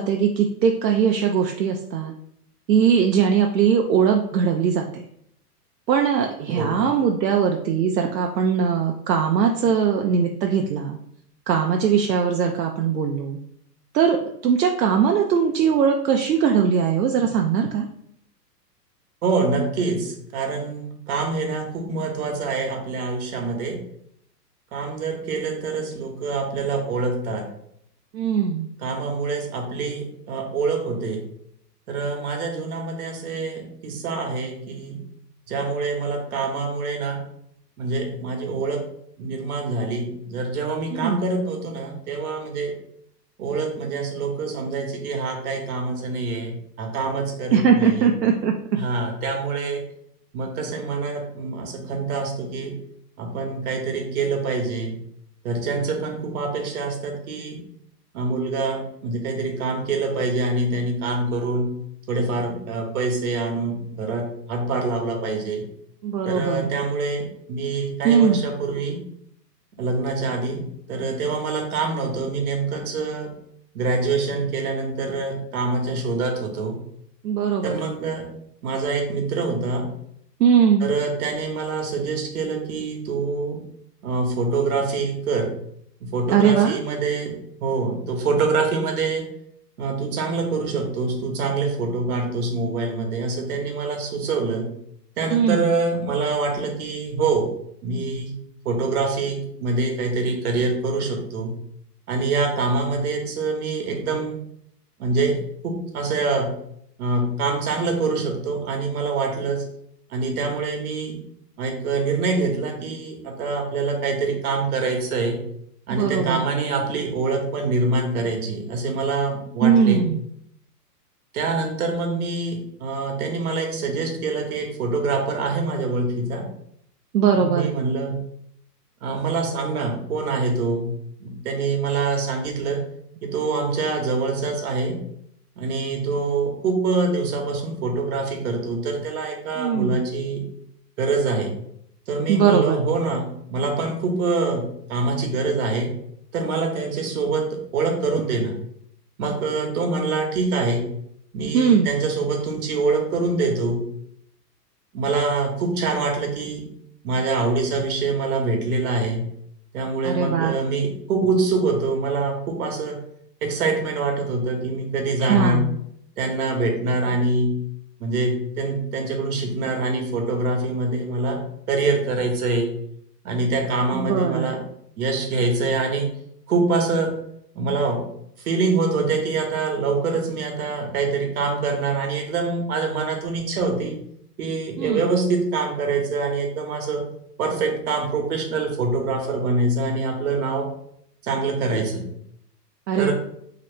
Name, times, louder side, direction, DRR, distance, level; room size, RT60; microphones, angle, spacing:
voice 1, 0.0-2.1 2.7-5.0 5.9-11.0 11.5-13.4 13.9-14.2 14.4-17.9 28.1-28.7 40.9-41.2 47.5-48.8 66.0-66.6 68.0-68.4 77.2-77.8 80.4-80.9 86.3-86.8 95.3-95.7 115.9-116.5 119.6-120.2 127.1-127.7 139.6-140.0 142.3-142.8 151.5-151.9 160.0-160.6 165.2-165.8 173.9-174.5 184.8-185.0 192.9-193.1, right 7 dB, 80° right, 3 dB, 0.5 m, -20 dB
voice 2, 19.2-23.8 24.7-27.5 28.8-31.2 31.9-35.0 35.5-37.2 37.8-38.8 39.2-42.7 43.4-48.1 48.7-49.8 50.3-52.8 53.2-54.9 55.4-57.6 58.1-61.7 62.1-65.6 66.3-69.0 69.8-73.3 73.7-76.8 77.6-78.3 78.6-79.9 80.8-83.6 84.0-85.5 86.0-87.3 87.6-89.3 89.8-94.7 95.2-97.5 97.8-98.4 98.6-101.5 102.1-104.4 105.0-105.4 105.6-106.5 107.0-109.6 110.1-111.2 111.6-115.4 115.9-120.0 121.3-126.5 127.3-128.2 129.0-130.9 131.2-132.8 133.2-135.0 135.6-140.4 141.0-141.5 142.1-145.9 146.3-148.6 149.2-150.9 151.3-153.9 154.9-156.6 157.0-159.2 159.7-163.0 163.4-165.7 166.2-167.6 168.0-171.4 171.7-172.7 173.2-174.6 175.0-176.1 176.5-177.2 177.5-178.1 178.4-184.0 184.4-187.0 187.4-190.7 191.2-192.1 193.0-193.1, right 3 dB, 60° right, 3 dB, 1.0 m, -25 dB
3.1 x 2.9 x 3.0 m, 0.71 s
figure-of-eight pair, 110°, 49 cm